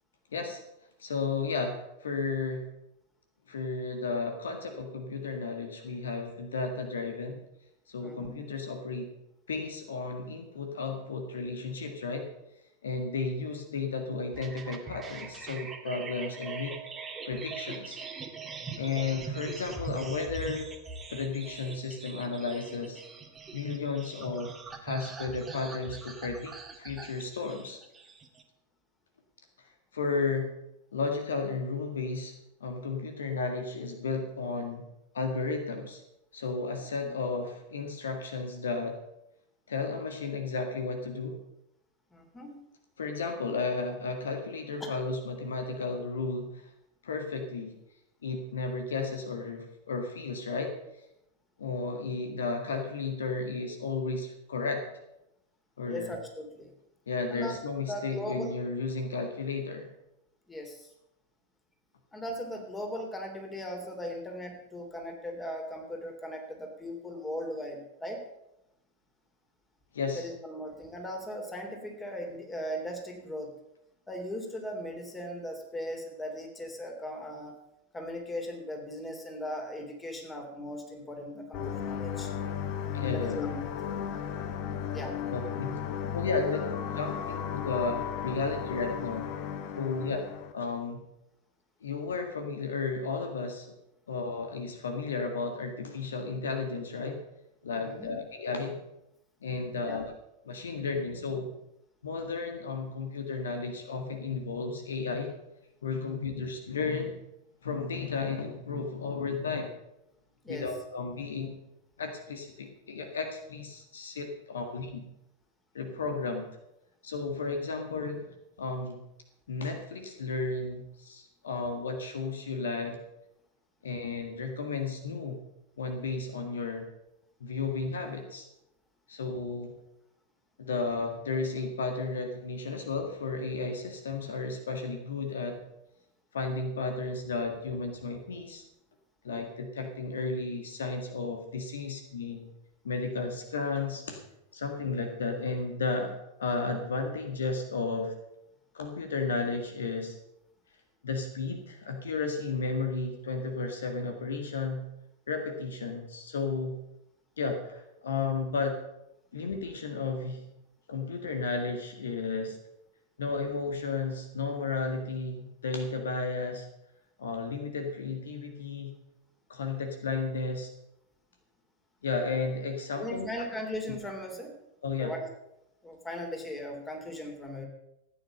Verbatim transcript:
Yes. So yeah, for for the concept of computer knowledge, we have data driven. So Mm-hmm. computers operate based on input output relationships, right? And they use data to identify patterns, solve problems, and make predictions. And for example, a weather prediction system analyzes millions of past weather patterns to predict future storms. For logical and rule based of computer knowledge is built on algorithms. So a set of instructions that tell a machine exactly what to do. Mm-hmm. For example, a, a calculator follows mathematical rule perfectly. It never guesses or or feels, right? Or i- the calculator is always correct. Yes, Or absolutely. yeah, And there's no also the mistake when global, you're using calculator. yes. And also the global connectivity, also the internet to connected uh, computer connect the people worldwide, right? There is Yes. one more thing, and also scientific uh, in- uh, industry growth. The use to the medicine, the space, the reaches, uh, co- uh, communication, the business, and the education are most important. The computer knowledge. That is Yes. one more thing. Yeah. Okay. So yeah, just jumping to the reality right now. So yeah, um, you were familiar, or all of us uh, is familiar about artificial intelligence, right? Like the Mm-hmm. A I and the Yeah. machine learning. So modern um, computer knowledge often involves A I, where computers learn from data and improve over time without Yes. um, being explicitly explicitly reprogrammed. So, for example, um, Netflix learns uh, what shows you like and recommends new one based on your viewing habits. So the there is a pattern recognition as well, for A I systems are especially good at finding patterns that humans might miss, like detecting early signs of disease in medical scans, something like that. And the uh, advantages of computer knowledge is the speed, accuracy, memory, twenty-four seven operation, repetition. So yeah, um, but limitation of computer knowledge is no emotions, no morality, data bias, uh, limited creativity, context blindness. Yeah, and Any example. final conclusion from you, sir? Oh Uh, yeah. What is final deci- uh, conclusion from you?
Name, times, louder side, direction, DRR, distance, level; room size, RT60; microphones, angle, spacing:
voice 1, 0.3-0.6 1.0-2.6 3.5-7.4 7.9-9.1 9.5-12.3 12.8-16.8 17.2-18.0 18.8-20.7 21.1-23.0 23.5-24.5 24.8-27.8 29.9-30.5 30.9-32.3 32.6-34.9 35.1-36.0 36.3-39.0 39.7-41.4 43.0-46.7 47.0-47.7 48.2-50.7 51.6-54.9 55.8-56.2 57.1-59.9 69.9-70.3 82.9-83.4 85.3-86.7 86.9-89.3 89.7-90.2 90.5-91.0 91.8-93.7 94.1-97.2 97.6-98.8 99.4-100.0 100.4-101.5 102.0-105.3 105.8-107.2 107.6-109.7 110.5-111.5 112.0-115.0 115.7-116.4 117.0-118.3 118.6-119.0 119.5-123.0 123.8-125.4 125.8-126.9 127.4-128.5 129.1-129.7 130.6-135.6 136.3-138.6 139.2-142.5 142.8-144.2 144.5-146.1 146.4-148.1 148.7-150.2 151.0-154.8 155.3-156.7 157.4-158.8 159.3-160.5 160.9-162.6 163.2-166.6 167.2-168.9 169.5-170.7 172.0-173.2 173.9-174.0 174.8-175.1, left 4 dB, 65° left, 5 dB, 1.8 m, -33 dB
voice 2, 8.0-8.3 42.1-42.5 44.8-45.0 55.9-56.7 57.3-57.6 57.9-58.5 60.5-60.9 62.1-68.2 70.1-73.5 74.1-77.5 77.9-82.3 83.1-83.6 83.8-83.9 84.9-85.2 89.9-90.2 97.8-98.2 99.9-100.0 110.4-110.7 172.9-174.6 174.9-175.3 175.8-177.7, equal, 10° left, 3 dB, 3.3 m, -38 dB
sound 1, 14.3-28.4, right 4 dB, 20° right, 1.9 m, -42 dB
sound 2, 81.5-90.5, left 8 dB, 45° left, 1.2 m, -35 dB
15.0 x 9.5 x 6.7 m, 0.85 s
figure-of-eight pair, 90°, 0 cm